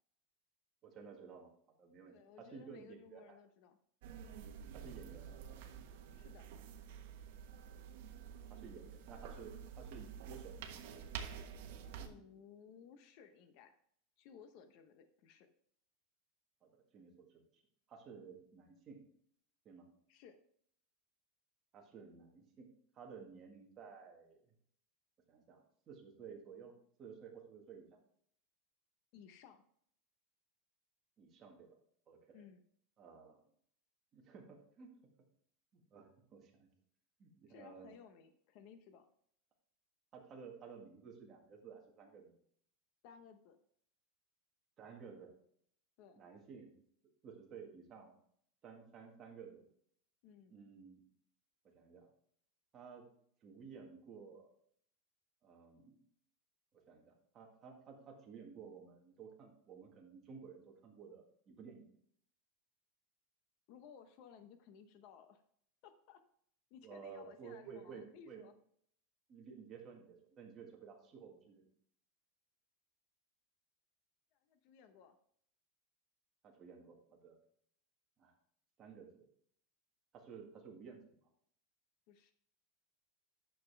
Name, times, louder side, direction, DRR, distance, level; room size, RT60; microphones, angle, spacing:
voice 1, 0.8-1.5 1.8-3.4 4.7-5.4 8.5-10.7 12.0-12.2 16.6-17.3 17.5-17.6 17.9-19.0 19.7-19.9 21.7-22.7 22.9-24.4 25.3-26.7 27.0-27.9 31.2-31.8 32.1-32.4 33.0-33.4 34.1-34.9 35.7-36.7 37.2-37.9 40.1-42.3 44.8-45.3 46.2-46.7 47.2-48.2 48.6-49.6 50.5-51.0 51.7-52.1 52.7-53.1 53.4-54.5 55.4-56.0 56.7-61.8 66.8-68.4 69.3-71.6 76.4-77.4 78.2-78.3 78.8-79.3 80.1-81.0, right 6 dB, 20° right, 0 dB, 1.7 m, -54 dB
voice 2, 2.1-3.8 6.1-6.5 12.0-13.7 14.2-15.5 20.1-20.4 29.1-29.6 32.3-32.6 37.5-39.1 43.0-43.6 46.0-46.2 50.2-50.5 63.7-65.4 65.8-66.2 66.7-68.5 74.3-75.2 82.1-82.3, left 7 dB, 40° left, 9 dB, 0.8 m, -59 dB
sound 1, 4.0-12.1, right 7 dB, 55° right, 1.2 m, -49 dB
10.0 x 6.6 x 3.4 m, 0.65 s
supercardioid pair, 175°, 0 cm